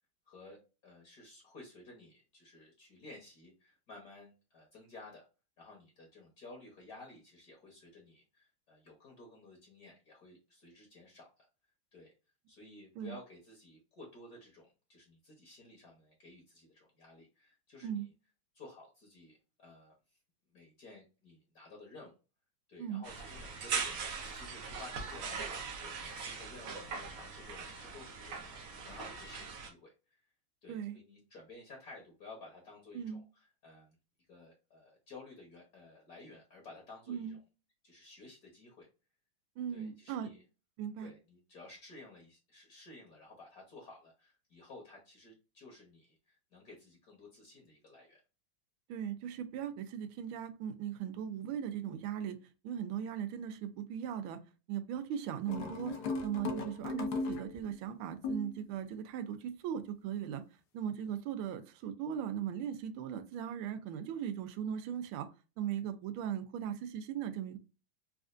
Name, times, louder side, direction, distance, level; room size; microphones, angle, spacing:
voice 1, 0.3-5.3 5.6-11.5 11.9-12.1 12.5-18.0 18.5-20.0 20.5-22.1 22.7-30.2 30.6-33.2 33.6-34.0 34.3-37.4 37.8-38.9 39.7-40.4 41.0-48.2, left 2 dB, 50° left, 1.3 m, -54 dB
sound 1, 23.0-29.7, right 5 dB, 65° right, 0.9 m, -41 dB
voice 2, 30.7-31.0 32.9-33.2 37.1-37.4 39.6-40.3 40.8-41.1 48.9-52.4 52.6-54.4 54.7-56.0 56.2-60.4 60.7-65.3 65.6-67.6, right 9 dB, 80° right, 1.4 m, -38 dB
sound 2, 55.5-57.8 58.2-58.6, left 3 dB, 65° left, 1.0 m, -37 dB
4.3 x 2.4 x 2.4 m
omnidirectional pair, 2.3 m